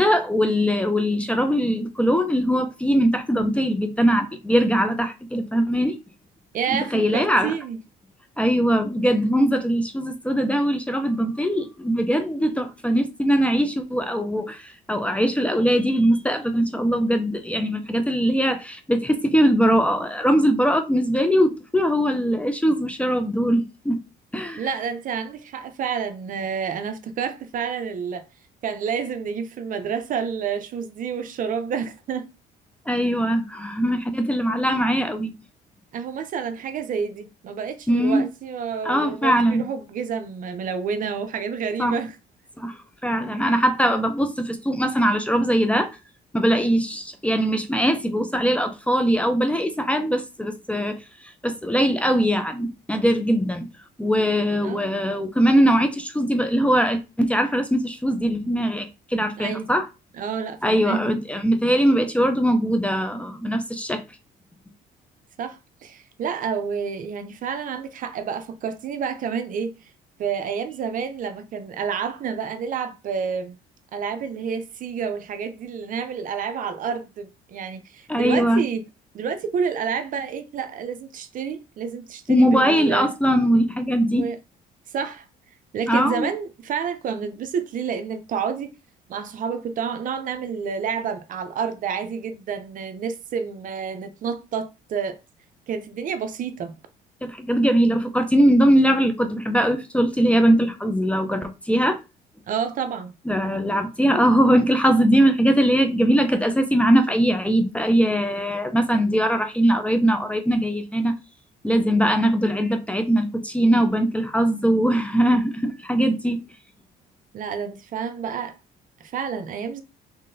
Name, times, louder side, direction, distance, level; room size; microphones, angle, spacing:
voice 1, 0.0-6.0 6.9-7.5 8.4-24.0 24.3-24.6 32.9-35.3 37.9-38.3 38.8-39.6 41.8-42.0 42.6-45.9 46.3-51.0 51.4-53.7 54.0-59.9 60.6-64.0 78.1-78.6 82.3-84.3 85.9-86.3 97.2-102.0 103.3-111.1 111.6-116.4, equal, 5° left, 0.5 m, -21 dB
voice 2, 6.5-7.8 24.6-28.2 28.6-32.3 35.9-42.1 54.6-54.9 59.4-59.7 60.2-61.0 65.4-69.7 70.2-73.6 73.9-78.8 79.1-83.1 84.1-84.4 84.9-85.3 85.7-88.7 89.1-95.2 95.7-96.8 102.5-103.1 117.3-118.6 119.0-119.8, right 6 dB, 50° right, 0.6 m, -29 dB
3.7 x 3.2 x 2.6 m
cardioid pair, 110°, 17 cm